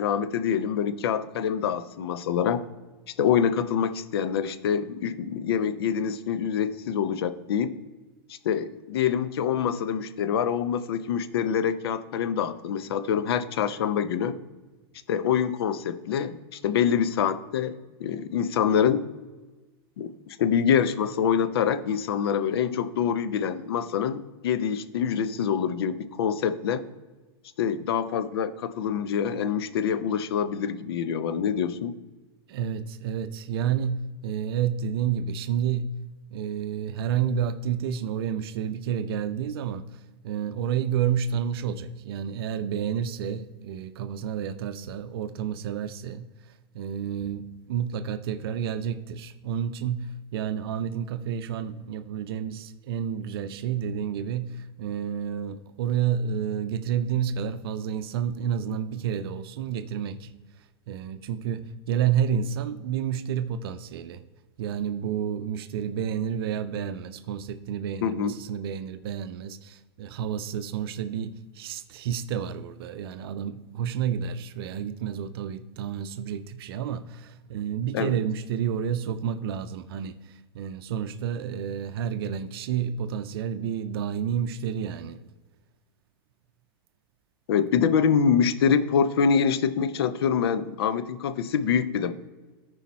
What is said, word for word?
Rahmet'e diyelim böyle kağıt kalem dağıtsın masalara. İşte oyuna katılmak isteyenler işte yemek yediğiniz için ücretsiz olacak deyip işte diyelim ki on masada müşteri var. on masadaki müşterilere kağıt kalem dağıtılır. Mesela atıyorum her çarşamba günü işte oyun konseptli işte belli bir saatte insanların işte bilgi yarışması oynatarak insanlara böyle en çok doğruyu bilen masanın yediği işte ücretsiz olur gibi bir konseptle işte daha fazla katılımcıya yani müşteriye ulaşılabilir gibi geliyor bana. Ne diyorsun? Evet, evet. Yani e, evet dediğin gibi şimdi e, herhangi bir aktivite için oraya müşteri bir kere geldiği zaman e, orayı görmüş tanımış olacak. Yani eğer beğenirse, e, kafasına da yatarsa, ortamı severse e, mutlaka tekrar gelecektir. Onun için yani Ahmet'in kafeye şu an yapabileceğimiz en güzel şey dediğin gibi e, oraya e, getirebildiğimiz kadar fazla insan en azından bir kere de olsun getirmek. E, çünkü gelen her insan bir müşteri potansiyeli. Yani bu müşteri beğenir veya beğenmez. Konseptini Hı beğenir, hı. masasını beğenir, beğenmez. E, havası sonuçta bir his, his de var burada. Yani adam hoşuna gider veya gitmez, o tabii tamamen subjektif bir şey ama e, bir kere Evet. müşteriyi oraya sokmak lazım. Hani e, sonuçta e, her gelen kişi potansiyel bir daimi müşteri yani. Evet, bir de böyle müşteri portföyünü genişletmek için atıyorum ben Ahmet'in kafesi büyük bir de.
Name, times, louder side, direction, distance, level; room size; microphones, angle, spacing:
voice 1, 0.0-2.6 3.2-7.7 8.3-14.4 15.1-19.0 20.0-26.8 27.6-31.9 68.0-68.3 77.9-78.2 87.5-92.1, left 7 dB, 70° left, 0.7 m, -25 dB
voice 2, 32.5-35.9 36.3-60.3 60.6-64.2 64.6-85.2, right 8 dB, 65° right, 0.6 m, -30 dB
13.5 x 4.9 x 4.2 m
hypercardioid pair, 105°, 13 cm